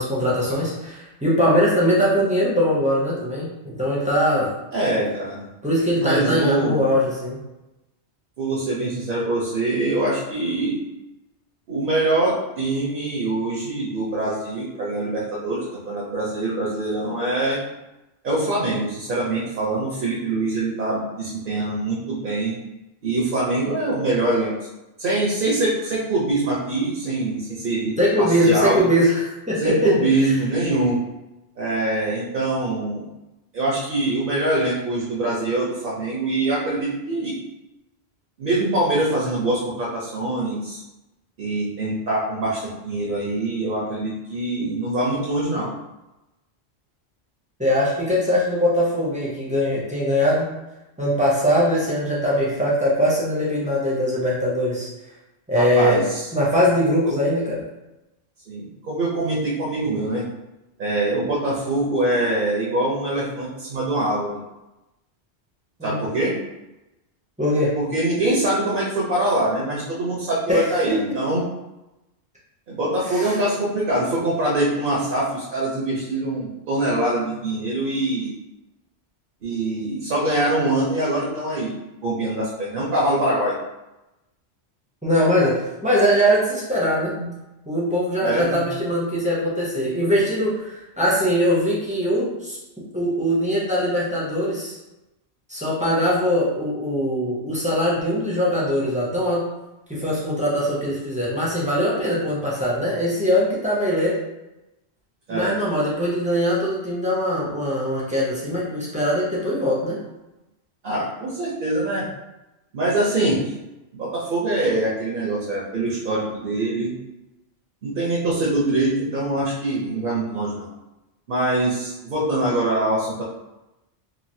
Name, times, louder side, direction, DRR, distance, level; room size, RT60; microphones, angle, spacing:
voice 1, 0.0-4.5 5.6-7.4 28.0-29.9 47.6-50.5 51.0-54.9 55.5-56.0 56.3-57.6 65.8-66.0 67.4-67.7 70.5-71.0 73.1-73.4 85.0-87.1 87.7-92.6 92.9-94.8 95.5-99.4 99.9-104.1 105.3-110.0, equal, 10° right, -7 dB, 0.6 m, -21 dB
voice 2, 4.7-5.5 6.0-6.9 8.4-10.8 11.7-17.6 18.2-22.6 23.0-24.5 25.0-28.8 29.6-31.0 31.6-33.0 33.5-37.4 38.4-40.8 41.4-45.7 55.5-56.3 57.1-57.2 58.5-60.2 60.8-64.4 65.8-66.4 67.7-71.4 72.7-78.3 79.4-81.7 82.0-83.5 87.2-87.3 88.2-88.7 105.3-105.6 110.8-112.1 112.7-113.5 113.9-116.9 117.8-120.7 121.3-123.2, right 2 dB, 55° right, -4 dB, 0.8 m, -24 dB
3.1 x 2.5 x 2.6 m, 0.99 s
omnidirectional pair, 1.1 m